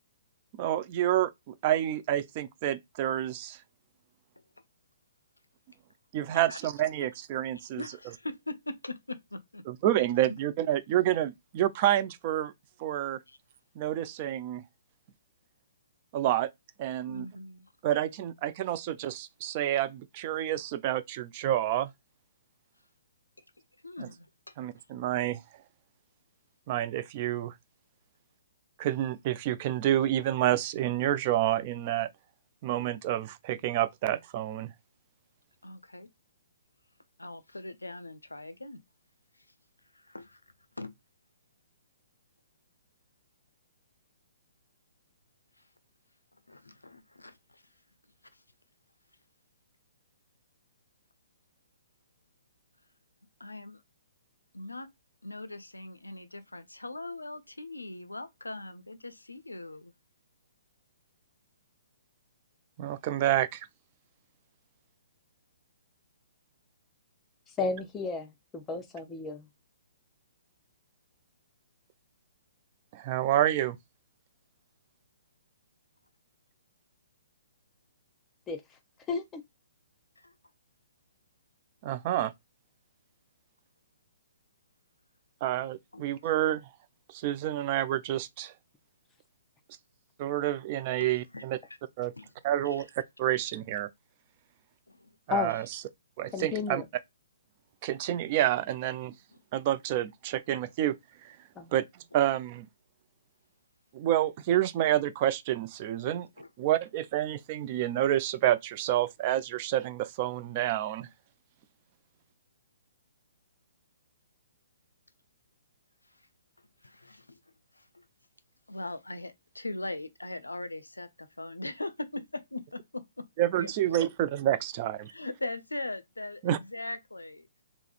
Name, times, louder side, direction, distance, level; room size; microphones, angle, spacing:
voice 1, 0.5-3.6 6.1-7.8 9.7-12.5 12.8-13.2 13.8-14.6 16.1-16.5 16.8-17.3 17.8-21.9 24.0-24.1 24.6-25.4 26.7-27.5 28.8-32.1 32.6-34.7 62.8-63.7 72.9-73.8 81.8-82.3 85.4-86.7 87.1-88.5 90.2-91.6 92.0-92.1 92.4-92.9 93.2-93.9 95.3-95.7 96.2-96.8 97.8-99.1 99.5-101.0 101.2-101.4 101.7-101.9 102.1-102.7 103.9-106.3 106.6-111.1 123.4-125.1 126.4-126.6, right 12 dB, 40° right, 0.3 m, -28 dB
voice 2, 7.8-9.7 13.3-13.4 17.1-17.7 23.8-24.5 35.6-36.1 37.2-38.8 39.9-40.4 40.8-40.9 46.5-47.6 53.4-53.8 54.5-54.9 55.2-59.9 80.2-80.3 85.9-86.0 91.0-91.4 92.2-92.3 92.7-92.8 94.9-95.1 96.2-96.3 102.1-102.2 106.0-106.5 116.8-117.4 117.7-118.1 118.7-123.3 123.6-123.7 125.1-127.6, left 2 dB, 90° left, 0.4 m, -40 dB
voice 3, 67.6-69.5 78.5-78.6 79.1-79.4 95.3-95.6 96.3-96.8 101.6-101.7, left 4 dB, 15° left, 0.5 m, -33 dB
3.5 x 2.0 x 2.4 m
figure-of-eight pair, 125°, 0 cm